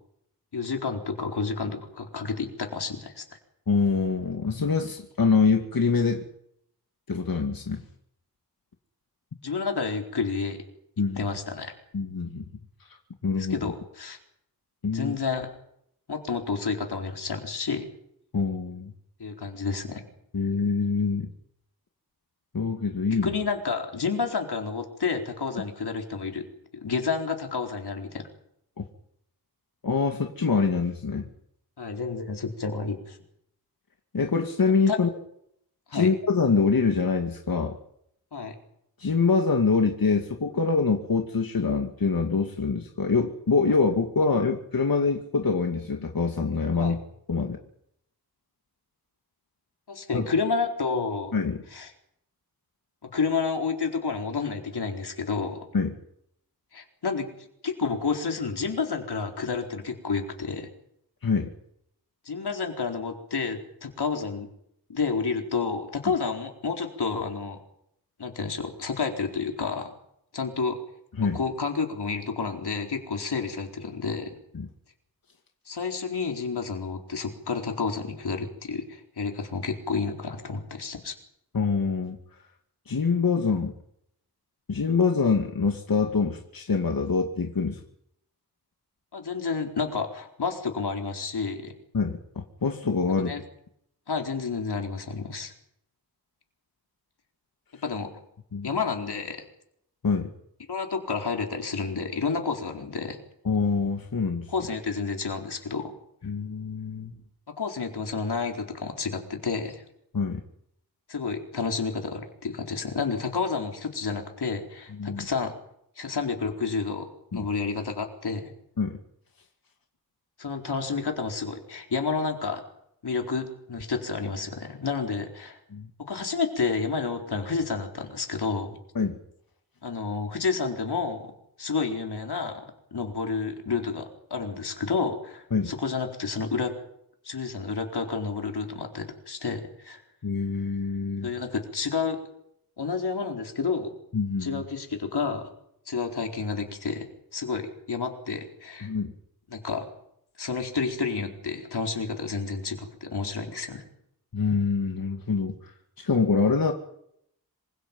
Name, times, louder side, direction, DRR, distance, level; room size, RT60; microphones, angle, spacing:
voice 1, 0.5-3.4 9.4-10.6 11.0-11.7 13.3-14.2 14.9-15.5 16.1-17.9 19.2-20.0 23.1-26.5 26.7-28.2 31.8-33.2 34.9-35.0 35.9-36.1 38.3-38.6 46.8-47.0 49.9-51.3 51.7-51.9 53.0-55.7 56.7-60.7 62.3-64.5 64.9-67.6 68.2-69.9 70.3-70.8 71.2-74.4 75.7-81.1 89.1-91.7 93.2-93.4 94.1-95.5 97.8-98.1 98.6-99.4 100.7-103.2 104.5-105.9 107.6-109.8 111.1-115.5 116.0-118.5 120.4-122.6 123.0-125.6 126.0-128.8 129.8-131.3 131.6-136.7 137.2-140.0 141.2-142.2 142.8-143.9 144.4-145.5 145.9-147.1 147.3-148.9 149.5-149.9 150.4-153.8, left 5 dB, 85° left, 3 dB, 4.3 m, -30 dB
voice 2, 3.7-6.2 7.1-7.8 11.0-11.2 11.9-12.5 13.2-13.6 14.8-15.2 18.3-18.9 20.3-21.3 22.5-23.3 29.8-31.3 34.1-35.1 35.9-37.8 39.0-47.0 47.3-47.6 50.1-50.2 51.3-51.6 55.7-55.9 61.2-61.5 71.2-71.4 74.5-74.7 81.5-82.2 82.9-83.7 84.7-87.8 91.9-92.2 92.6-93.3 98.5-98.7 100.0-100.3 103.4-104.5 106.2-107.1 110.1-110.4 114.9-115.2 117.3-117.5 118.8-119.0 125.7-125.9 129.0-129.1 135.5-135.7 140.2-141.3 144.1-144.6 148.8-149.1 154.3-156.7, left 4 dB, 65° left, 3 dB, 2.3 m, -25 dB
26.5 x 25.0 x 5.5 m, 0.73 s
wide cardioid pair, 80°, 38 cm